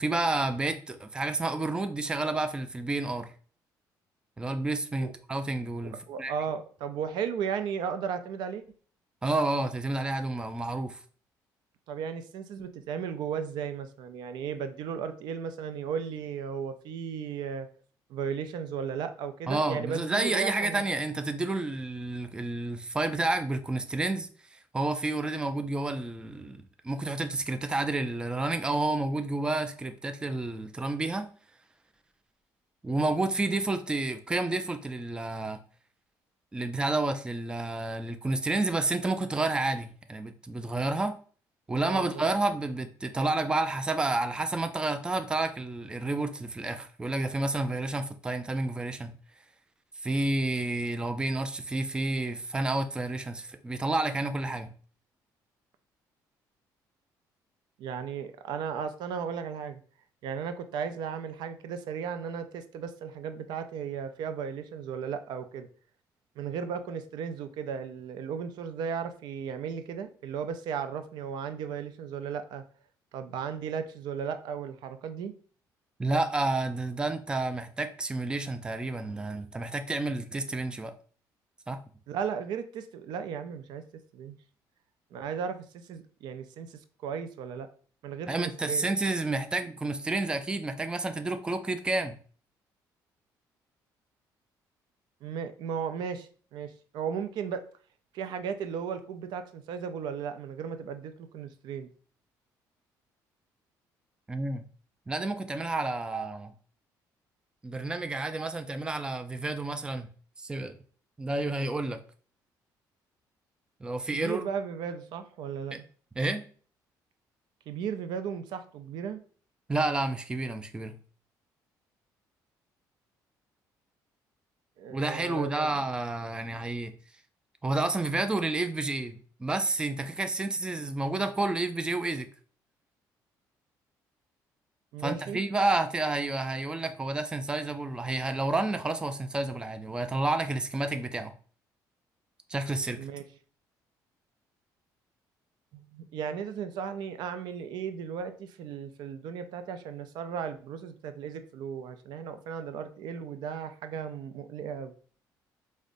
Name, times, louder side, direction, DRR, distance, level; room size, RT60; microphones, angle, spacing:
voice 1, 0.0-3.3 4.4-6.3 9.2-11.0 19.5-31.3 32.8-35.6 36.5-41.1 41.7-49.1 50.0-54.7 76.0-80.9 81.7-81.8 88.3-92.2 104.3-104.6 105.1-106.5 107.6-110.1 110.4-110.7 111.2-112.0 113.8-114.4 115.7-115.8 116.2-116.4 119.7-121.0 124.9-126.9 127.6-132.3 135.0-141.3 142.5-143.0, right 2 dB, 10° right, 8 dB, 0.4 m, -30 dB
voice 2, 6.1-8.6 11.9-17.7 18.1-20.8 41.8-42.2 57.8-59.8 60.2-65.7 66.4-72.6 73.1-75.3 82.1-84.4 85.1-87.7 88.0-88.9 95.2-97.7 98.1-101.9 114.1-115.8 117.7-119.2 124.8-125.7 134.9-135.4 142.9-143.2 145.7-154.9, right 7 dB, 75° right, 9 dB, 0.4 m, -35 dB
4.9 x 2.1 x 2.6 m, 0.43 s
cardioid pair, 100°, 8 cm